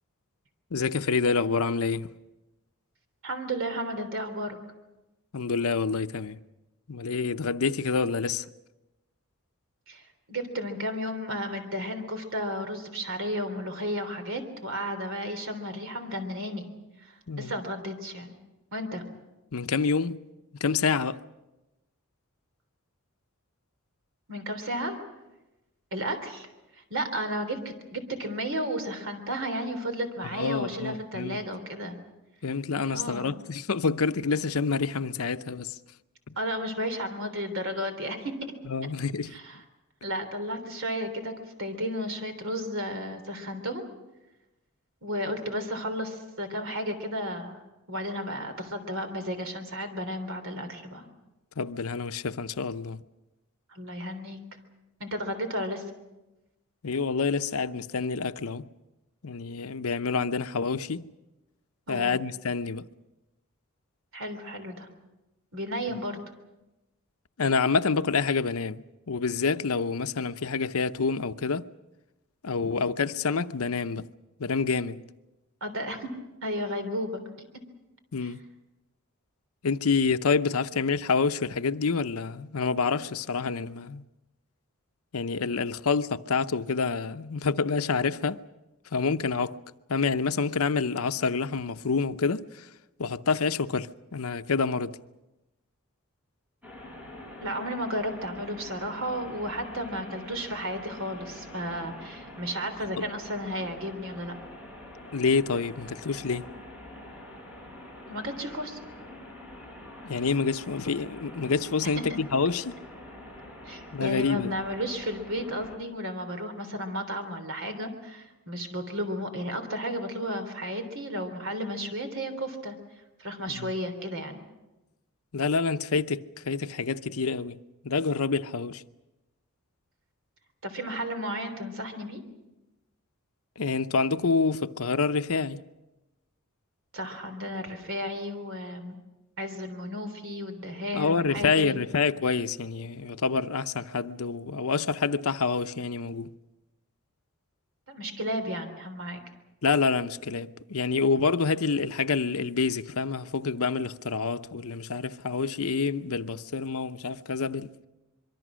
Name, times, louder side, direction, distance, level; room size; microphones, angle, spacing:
voice 1, 0.7-2.1 5.3-6.4 6.9-8.5 17.3-17.6 19.5-20.2 20.6-21.2 30.3-31.4 32.4-35.8 36.3-36.4 38.7-39.4 51.6-53.0 56.8-58.7 59.2-61.1 61.9-62.9 65.9-66.0 67.4-71.7 72.4-74.1 74.4-75.0 78.1-78.4 79.6-84.0 85.1-88.4 88.9-89.6 89.9-92.7 93.0-95.0 103.0-103.1 105.1-106.5 110.0-112.8 113.9-114.6 123.5-123.7 125.3-128.8 133.6-135.6 140.9-146.3 149.6-157.8, left 4 dB, 80° left, 0.7 m, -27 dB
voice 2, 3.2-4.6 9.9-10.0 10.3-16.7 17.0-18.3 18.7-19.0 24.3-25.0 25.9-26.5 26.9-32.0 32.9-33.3 36.4-38.3 39.3-39.6 40.0-41.3 41.6-43.9 45.0-47.6 47.9-51.0 53.7-54.4 55.0-55.8 61.9-62.2 64.1-64.9 65.5-66.2 75.6-76.1 76.4-77.2 78.2-78.3 97.4-104.3 108.1-108.8 111.8-112.2 113.7-122.8 123.2-124.4 130.6-132.2 136.9-139.0 139.4-141.8 147.9-149.2, equal, 65° right, 3.5 m, -33 dB
sound 1, 96.6-115.8, left 1 dB, 5° right, 7.1 m, -45 dB
25.0 x 23.0 x 6.3 m
head